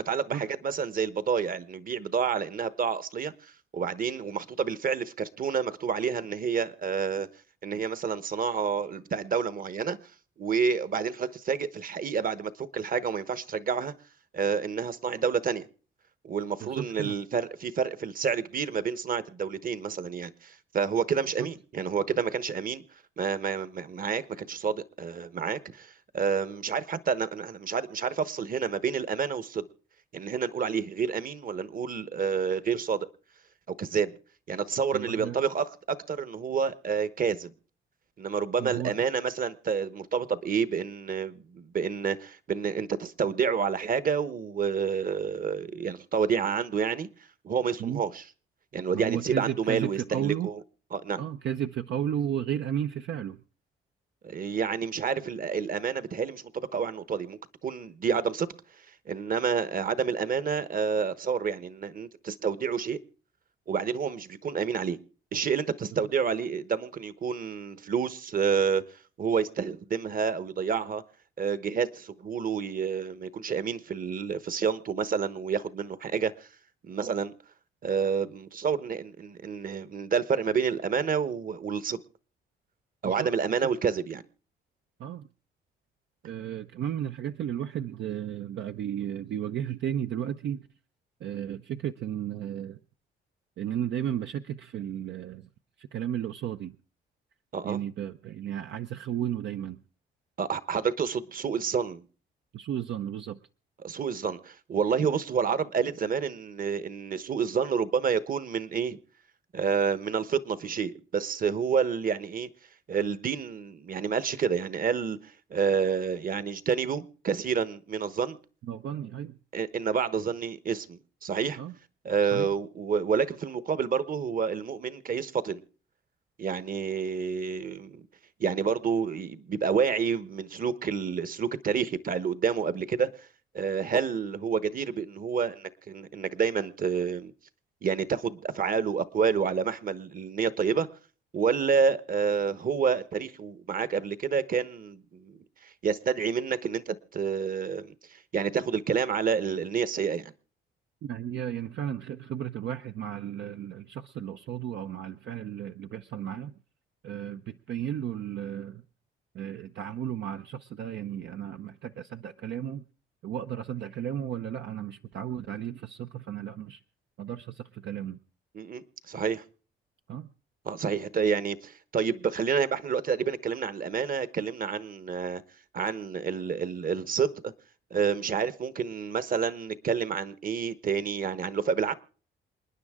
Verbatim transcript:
بتتعلق بحاجات مثلا زي البضائع، انه يبيع بضاعه على انها بضاعه اصليه وبعدين ومحطوطه بالفعل في كرتونه مكتوب عليها ان هي آه ان هي مثلا صناعه بتاعت دوله معينه، وبعدين حضرتك تتفاجئ في الحقيقه بعد ما تفك الحاجه وما ينفعش ترجعها آه انها صناعه دوله ثانيه، والمفروض ان الفرق في فرق في السعر كبير ما بين صناعه الدولتين مثلا يعني. فهو كده مش امين، يعني هو كده ما كانش امين ما ما معاك، ما كانش صادق معاك. مش عارف حتى انا انا مش عارف مش عارف افصل هنا ما بين الامانه والصدق، يعني هنا نقول عليه غير امين ولا نقول غير صادق او كذاب. يعني اتصور ان اللي بينطبق اكتر ان هو كاذب، انما ربما الامانه مثلا مرتبطه بايه؟ بان بان بان انت تستودعه على حاجه و يعني تحطها وديعه عنده يعني وهو ما يصونهاش، يعني الوديعه دي تسيب عنده مال ويستهلكه. اه نعم اه كاذب في قوله وغير امين في فعله. يعني مش عارف الامانه بتهيألي مش منطبقه قوي على النقطه دي، ممكن تكون دي عدم صدق، انما عدم الامانه اتصور يعني ان انت بتستودعه شيء وبعدين هو مش بيكون امين عليه. الشيء اللي انت بتستودعه عليه ده ممكن يكون فلوس وهو يستخدمها او يضيعها، جهاز تسيبه له ما يكونش امين في في صيانته مثلا وياخد منه حاجه مثلا. متصور ان ان ان ده الفرق ما بين الامانه والصدق او عدم الامانه والكذب يعني. اه آه، كمان من الحاجات اللي الواحد آه، بقى بي بيواجهها تاني دلوقتي آه، فكره ان آه، ان انا دايما بشكك في في كلام اللي قصادي، اه يعني ب... يعني عايز اخونه دايما. اه حضرتك تقصد سوء الظن؟ سوء الظن بالظبط. سوء الظن والله بص، هو العرب قالت زمان ان ان سوء الظن ربما يكون من ايه؟ آه من الفطنه في شيء، بس هو يعني ايه الدين يعني ما قالش كده، يعني قال آه يعني اجتنبوا كثيرا من الظن ان بعض الظن اسم. صحيح؟ اه آه ولكن في المقابل برضه هو المؤمن كيس فطن، يعني يعني برضه بيبقى واعي من سلوك السلوك التاريخي بتاع اللي قدامه قبل كده. آه هل هو جدير بان هو انك انك دايما يعني تاخد افعاله واقواله على محمل النيه الطيبه، ولا آه هو تاريخه معاك قبل كده كان يستدعي منك ان انت يعني تاخد الكلام على النيه السيئه يعني. ما هي يعني فعلا خبرة الواحد مع الشخص اللي قصاده أو مع الفعل اللي بيحصل معاه بتبين له تعامله مع الشخص ده، يعني أنا محتاج أصدق كلامه وأقدر أصدق كلامه ولا لأ، أنا مش متعود عليه في الثقة فأنا لأ مش مقدرش أثق في كلامه. صحيح. اه اه صحيح يعني. طيب خلينا يبقى احنا دلوقتي تقريبا اتكلمنا عن الامانه، اتكلمنا عن عن الصدق، مش عارف ممكن مثلا نتكلم عن ايه تاني، يعني عن الوفاء بالعهد.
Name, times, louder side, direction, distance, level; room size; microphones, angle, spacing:
voice 1, 0.0-7.3 7.6-10.0 10.4-13.9 14.3-15.7 16.2-22.8 23.2-29.7 30.1-33.1 33.8-34.1 34.5-37.5 38.2-47.1 47.4-48.2 48.7-50.6 50.9-51.2 54.2-58.5 59.1-63.0 63.7-65.0 65.3-68.8 69.2-71.0 71.4-76.5 76.8-77.3 77.8-82.0 83.0-84.2 97.5-97.8 100.4-102.0 103.8-109.0 109.5-112.5 112.9-118.4 119.5-121.6 122.0-125.6 126.4-128.0 128.4-133.3 133.5-137.3 137.8-140.9 141.3-150.3 168.5-169.4 170.6-175.4 175.7-177.5 177.9-181.9, right 6 dB, 45° right, 1.1 m, -29 dB
voice 2, 16.6-17.1 21.4-21.5 34.9-35.4 38.6-38.9 47.8-48.0 48.9-50.5 51.2-53.4 83.0-83.6 85.0-85.3 86.2-90.7 91.2-92.8 93.6-95.5 95.8-96.8 97.6-99.8 102.5-103.4 118.7-119.4 121.6-121.7 122.3-122.5 151.0-156.5 157.0-158.8 159.3-162.8 163.2-166.8 167.2-168.2 170.1-170.3, right 10 dB, 65° right, 0.7 m, -34 dB
28.0 x 9.9 x 3.7 m
cardioid pair, 90°, 20 cm